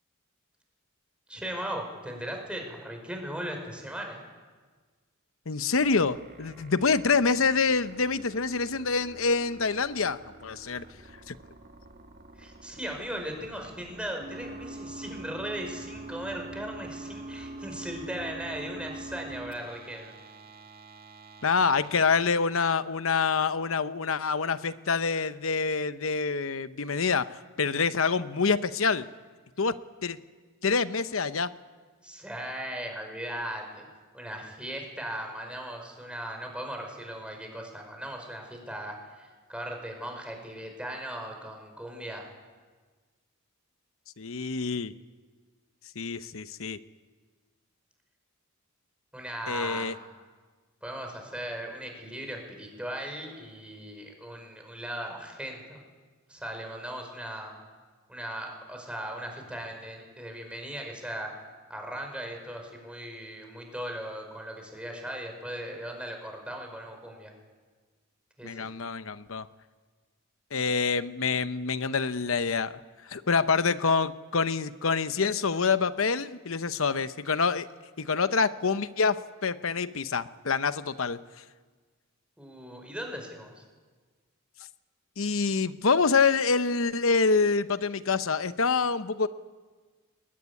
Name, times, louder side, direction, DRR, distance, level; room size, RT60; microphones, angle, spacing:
voice 1, 1.3-4.2 12.4-20.1 32.0-33.9 34.1-42.3 49.1-49.9 50.8-55.8 56.3-57.5 58.1-61.3 61.7-67.3 68.4-68.7 82.4-83.6, right 1 dB, 5° right, 3 dB, 5.1 m, -38 dB
voice 2, 5.5-10.8 11.3-11.4 21.4-29.1 29.6-30.2 30.6-31.5 44.2-44.9 46.0-46.8 49.5-50.0 68.4-69.5 70.5-72.7 73.0-77.7 78.0-81.2 85.2-89.3, left 4 dB, 70° left, 13 dB, 0.9 m, -26 dB
sound 1, 5.8-22.3, right 2 dB, 45° right, 2.0 m, -45 dB
21.5 x 19.5 x 9.7 m, 1.4 s
head